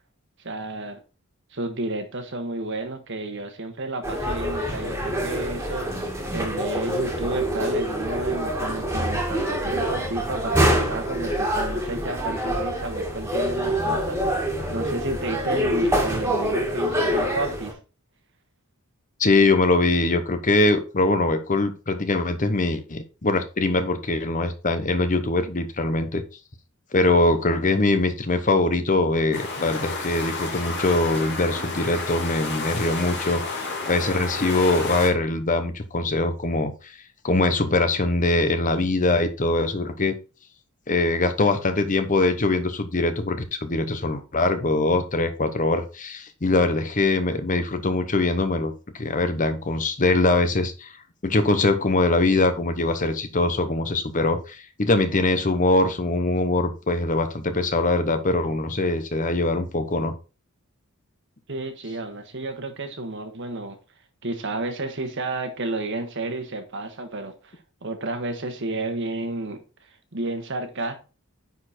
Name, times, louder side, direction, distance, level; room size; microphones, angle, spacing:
voice 1, 0.4-1.0 1.5-17.8 61.5-63.8 64.2-67.5 67.8-69.6 70.1-71.0, right 2 dB, 55° right, 1.5 m, -31 dB
sound 1, 4.0-17.7, equal, 10° right, 2.0 m, -26 dB
voice 2, 19.2-26.2 26.9-33.6 33.9-36.7 37.2-40.2 40.9-50.9 51.2-60.1, left 2 dB, 35° left, 0.9 m, -22 dB
sound 2, 29.3-35.1, left 3 dB, 50° left, 2.9 m, -31 dB
9.6 x 4.4 x 4.2 m
head